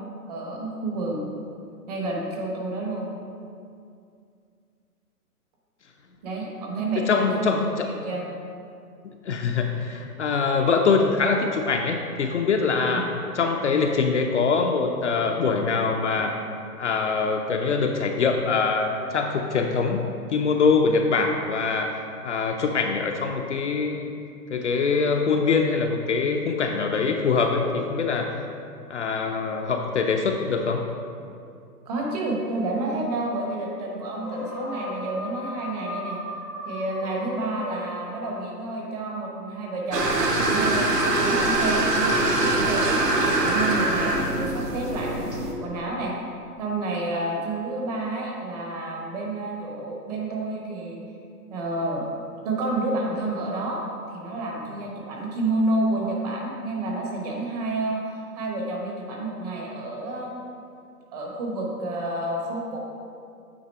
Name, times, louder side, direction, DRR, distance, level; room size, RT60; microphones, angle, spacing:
voice 1, 0.3-1.2 1.9-3.1 6.2-7.5 7.8-8.3 12.9-13.0 31.9-36.2 36.6-46.1 46.6-51.0 51.5-52.1 52.4-60.4 61.1-62.8, right 2 dB, 25° right, -1 dB, 1.0 m, -29 dB
voice 2, 7.0-7.9 9.2-13.1 13.4-16.3 16.8-20.0 20.3-21.9 22.2-24.1 24.5-28.3 28.9-30.8, left 4 dB, 50° left, 3 dB, 0.5 m, -23 dB
sound 1, 34.1-38.2, left 1 dB, ahead, 0.6 m, -36 dB
sound 2, 39.9-45.5, right 2 dB, 85° right, 1.3 m, -23 dB
8.7 x 3.9 x 4.4 m, 2.4 s
hypercardioid pair, 150°, 47 cm